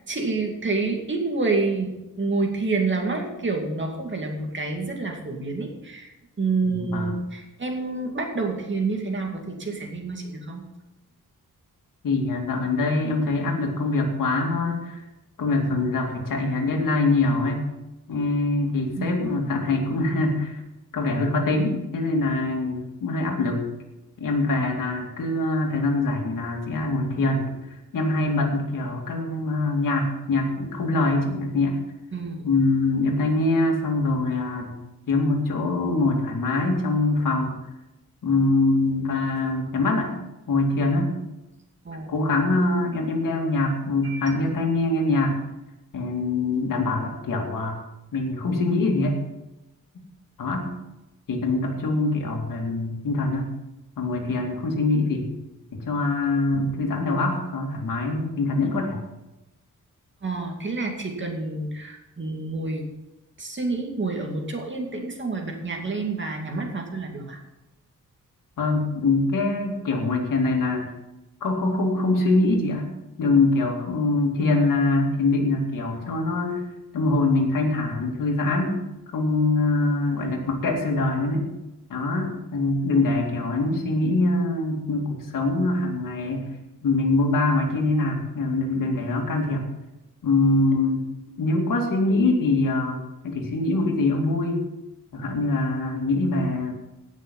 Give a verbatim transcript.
Chị thấy ít người ngồi thiền lắm á, kiểu nó không phải là một cái rất là phổ biến ý. Ừm, Vâng, em bắt đầu thiền như thế nào, có thể chia sẻ thêm cho chị được không? thì à, dạo gần đây em thấy áp lực công việc quá thôi, công việc dồn dập phải chạy là deadline nhiều ấy. Ê, thì sếp dạo này cũng có vẻ hơi khó tính, thế nên là cũng hơi áp lực. Em về là cứ ờ, thời gian rảnh là sẽ ngồi thiền. Em hay bật kiểu các ờ, nhạc nhạc không lời ấy, chị nhạc nhẹ. Ừ. Ừm, em tai nghe xong rồi à, kiếm một chỗ ngồi thoải mái trong phòng. Ừm, và nhắm mắt lại ngồi thiền á, Ồ. cố gắng ờ, em em đeo nhạc, à, đeo tai nghe nghe nhạc để đảm bảo kiểu ờ, mình không suy nghĩ gì hết đó, chỉ cần tập trung kiểu về tinh thần thôi, và ngồi thiền không suy nghĩ gì để cho ờ, thư giãn đầu óc, cho thoải mái tinh thần nhất có thể. Ờ, thế là chỉ cần ngồi suy nghĩ, ngồi ở một chỗ yên tĩnh xong rồi bật nhạc lên và nhắm mắt vào thôi là được à? Ờ, cái kiểu ngồi thiền này là không không không không suy nghĩ chị ạ. Đừng kiểu không- thiền là thiền định là kiểu cho nó tâm hồn mình thanh thản thư giãn, không ờ, gọi là mặc kệ sự đời nữa đấy. Đó, đừng để kiểu anh suy nghĩ ờ, cuộc sống hàng ngày mình bôn ba ngoài kia như nào. Ờ, đừng, đừng để nó can thiệp. Ừm, nếu có suy nghĩ thì uh, chỉ suy nghĩ một cái gì đó vui, chẳng hạn như là nghĩ về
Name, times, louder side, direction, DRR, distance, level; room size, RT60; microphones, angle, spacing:
voice 1, 0.0-1.9 2.2-10.6 19.0-19.2 32.1-32.5 41.8-42.2 44.0-44.3 60.2-62.8 63.4-67.4, right 3 dB, 35° right, 2 dB, 2.4 m, -28 dB
voice 2, 6.6-7.1 12.0-15.0 15.4-17.7 18.1-20.6 20.9-23.7 24.2-27.5 27.9-31.8 32.4-34.8 35.1-37.6 38.2-40.2 40.5-41.2 42.1-45.4 45.9-47.8 48.1-49.2 50.4-50.7 51.3-53.5 54.0-55.3 55.7-59.0 68.6-70.9 71.4-72.9 73.2-76.6 76.9-78.8 79.1-81.5 81.9-86.5 86.8-89.7 90.2-91.1 91.4-94.6 95.1-96.7, left 2 dB, 75° left, 1 dB, 2.6 m, -24 dB
17.5 x 6.4 x 5.5 m, 0.97 s
wide cardioid pair, 130°, 33 cm